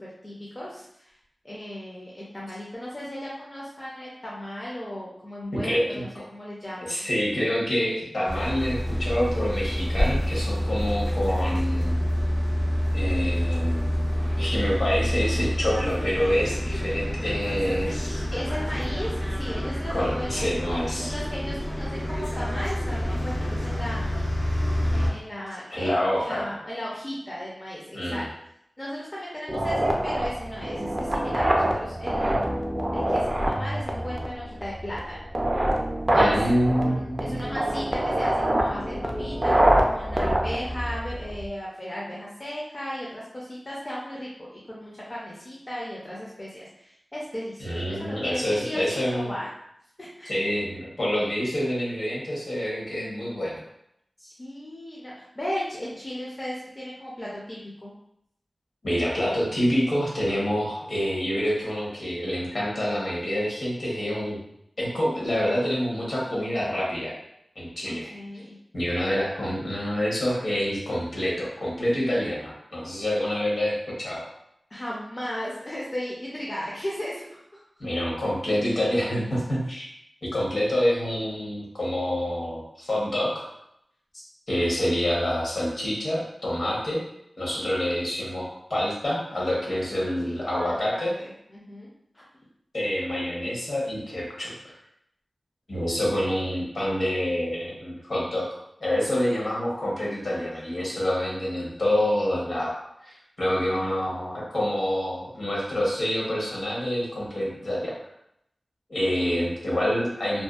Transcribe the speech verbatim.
súper típicos. Eh, el tamalito, no sé si allá conozcan el tamal o como envuelto, no sé Cre- cómo les llamen. Sí, creo que tamal he escuchado por mexicanos que son como con... eh, es que me parece ese choclo, pero es diferente. Es Es el maíz, sí, ellos lo con... Sí, revuelven. no es... Los que ellos conocen como tamal están envueltos en la, en la, En ¿qué? la En hoja. la, en la hojita del maíz, exacto. Mm. Nosotros también tenemos ese, pero ese no es, ese es similar. Nosotros el, el que es el tamal es envuelto en hojita de plátano. Y es Mm. un, es una masita que se hace como a base de papita, con arveja, ve- eh, afe- arveja seca y otras cositas, queda muy rico y con mucha carnecita y otras especias. Es delicioso, eso lo Mm, tienen eso que es, sí o sí eso, probar. sí, por lo que dices del ingrediente se ve que es muy bueno. Sí, no. Ve, en, Ch- en Chile ustedes que tienen como plato típico. Mira, platos típicos tenemos, eh, yo creo que uno que le encanta a la mayoría de gente es un, es co- la verdad tenemos muchas comidas rápidas en Ok. Chile. Y uno de las, com- uno de esos es el completo, completo italiano. No sé si alguna vez lo has escuchado. Jamás estoy intrigada. ¿Qué es eso? Mira, un completo italiano. El completo es un como hot dog, que sería la salchicha, tomate. Nosotros le decimos palta a lo que es el Sí, aguacate, aguacate. Ujú. eh, mayonesa y ketchup. Y eso con un pan de hot dog. A eso le llamamos completo italiano y eso lo venden en todos lados. Creo que uno, es como nuestro sello personal es el completo italiano. Eh, igual hay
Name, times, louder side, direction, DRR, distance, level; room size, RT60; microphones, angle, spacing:
voice 1, 0.0-1.2 1.4-7.1 18.3-20.5 20.9-24.3 24.9-28.2 28.8-32.4 32.9-35.2 36.1-36.4 36.6-49.5 50.0-50.3 54.2-57.9 67.8-68.6 74.7-77.6 90.3-91.9, equal, 35° left, -6 dB, 0.5 m, -36 dB
voice 2, 5.5-6.2 6.9-12.0 12.9-14.0 14.4-18.3 19.9-21.1 25.7-26.5 27.9-28.3 36.1-37.4 47.6-49.3 50.2-53.6 58.8-64.4 64.8-67.1 67.6-68.1 68.7-74.3 77.8-79.9 80.2-83.5 84.5-87.0 87.4-91.1 92.7-94.7 95.7-98.5 98.8-108.0 108.9-110.4, equal, 65° left, -5 dB, 0.9 m, -27 dB
sound 1, 8.3-25.1, equal, 90° left, 0.9 m, -27 dB
sound 2, 29.5-41.5, right 1 dB, 30° right, 0.4 m, -25 dB
2.5 x 2.2 x 2.3 m, 0.76 s
wide cardioid pair, 80°, 0 cm